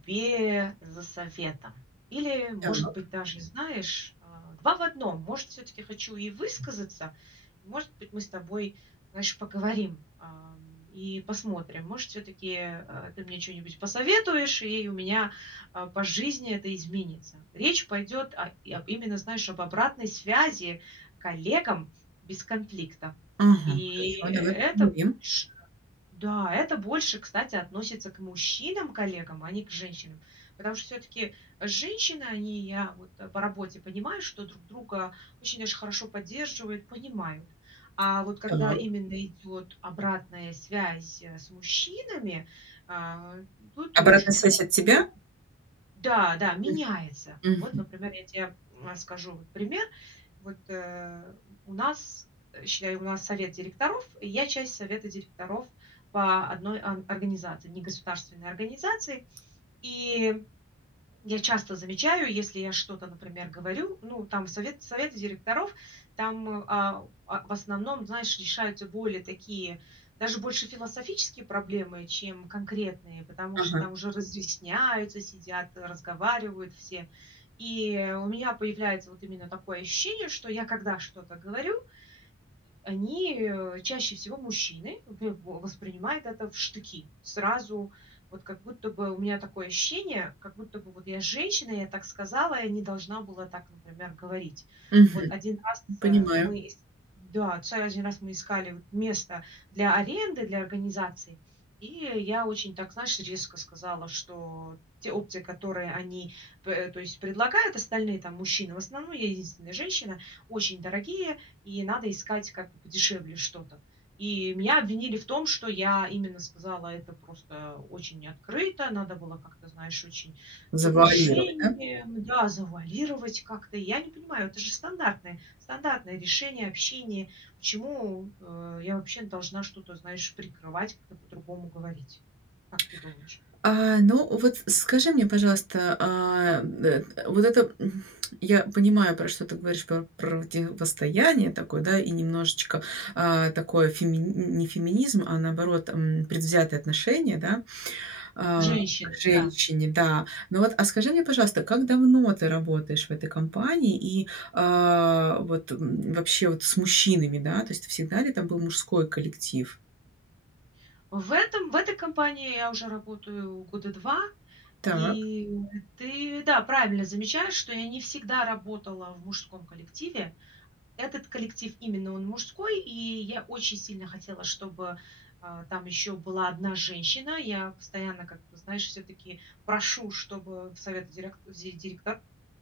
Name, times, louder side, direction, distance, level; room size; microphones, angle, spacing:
voice 1, 0.0-1.7 2.1-7.9 8.1-8.7 9.1-21.8 22.2-23.1 23.7-24.9 25.2-25.4 26.1-44.1 44.4-44.5 44.9-45.0 46.0-51.3 51.7-52.2 52.5-59.2 59.8-60.4 61.2-82.2 82.8-88.1 88.5-94.9 95.3-96.7 97.2-101.4 101.8-104.8 105.0-113.6 114.2-117.0 117.3-119.4 119.6-130.9 131.5-132.2 133.0-133.2 148.6-149.5 161.1-170.6 171.0-178.4 178.7-182.1, right 1 dB, 25° right, 0.9 m, -32 dB
voice 2, 23.4-23.8 24.2-25.1 38.5-38.8 43.9-45.0 46.7-46.8 47.4-47.6 73.6-73.8 94.9-95.3 96.0-96.5 120.7-121.7 132.9-133.0 133.6-138.1 138.4-148.8 149.2-153.1 153.3-159.7 164.8-165.1, right 3 dB, 80° right, 0.5 m, -24 dB
2.3 x 2.2 x 2.6 m
head